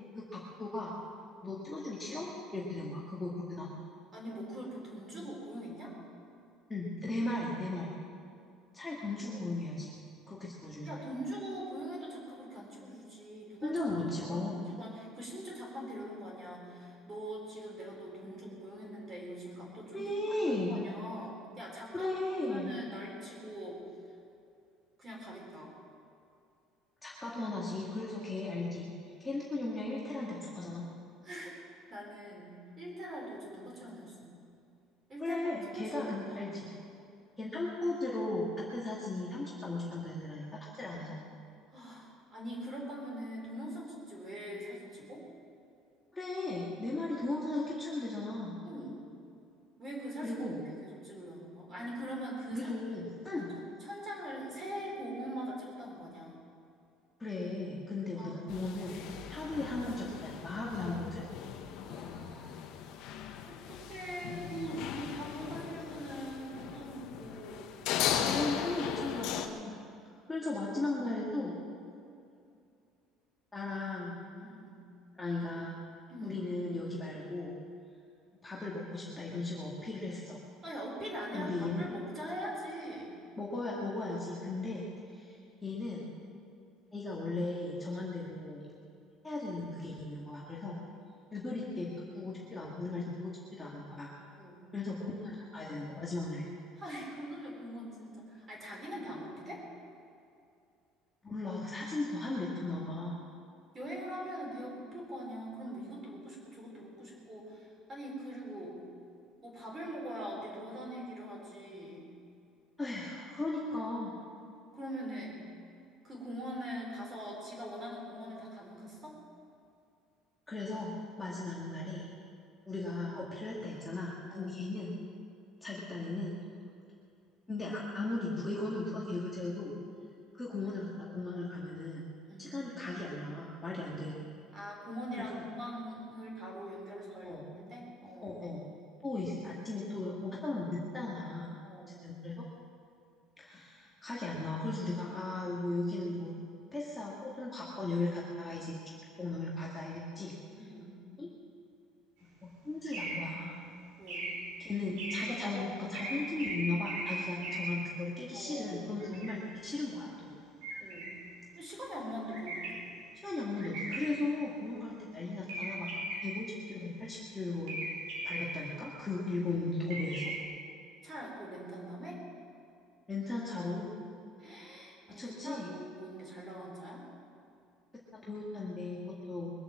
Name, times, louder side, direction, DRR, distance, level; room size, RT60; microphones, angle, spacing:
voice 1, 0.1-0.9 1.4-3.7 6.7-7.9 8.7-10.0 10.3-10.9 13.6-14.6 19.9-20.8 21.9-22.7 27.0-28.9 29.2-30.9 35.2-36.7 37.4-41.2 46.1-48.6 50.2-50.6 52.5-53.5 57.2-58.9 59.3-61.3 68.3-69.8 70.3-71.6 73.5-74.2 75.1-75.8 76.2-77.5 78.4-80.4 81.3-81.8 83.4-86.0 86.9-88.6 89.2-90.8 91.3-91.9 92.1-94.1 94.7-96.4 101.2-103.1 112.8-114.1 120.5-122.1 122.7-124.9 125.6-126.4 127.5-129.7 130.4-132.0 132.4-134.2 135.2-135.4 137.2-137.4 138.2-138.6 139.0-141.5 142.0-142.4 143.4-146.3 146.7-148.8 149.2-150.3 151.2-151.3 152.6-153.6 154.6-160.3 163.2-165.9 166.2-167.8 168.2-170.3 173.1-173.9 175.2-175.7 178.1-179.5, left 2 dB, 10° left, -6 dB, 1.8 m, -37 dB
voice 2, 4.1-5.9 10.8-13.8 14.3-20.1 20.5-22.1 22.4-23.8 25.0-25.7 31.2-34.3 35.1-35.4 35.7-36.4 41.7-45.2 48.6-49.0 49.8-52.7 53.3-53.4 53.8-56.4 58.2-58.4 61.8-62.6 63.5-67.7 74.4-74.8 76.1-76.4 80.6-83.1 94.4-94.7 96.8-99.6 103.7-108.8 109.4-112.1 114.7-115.4 116.0-119.2 121.2-121.4 124.3-124.6 132.3-132.6 134.5-138.4 141.6-142.0 150.6-151.0 154.0-154.3 155.2-155.8 158.3-159.3 160.8-161.2 161.5-162.8 171.0-172.2 174.4-177.1 179.3-179.4, equal, 20° right, -2 dB, 4.3 m, -43 dB
sound 1, 58.5-69.5, left 9 dB, 60° left, 1.1 m, -38 dB
sound 2, 152.9-153.5 154.1-154.6 155.0-155.5 155.9-158.0 159.0-159.5 160.6-161.4 162.3-163.0 163.6-164.3 165.5-166.5 167.7-168.7 169.9-170.4, right 1 dB, 75° right, 3.9 m, -39 dB
22.5 x 8.2 x 7.5 m, 2.5 s
cardioid pair, 170°, 0 cm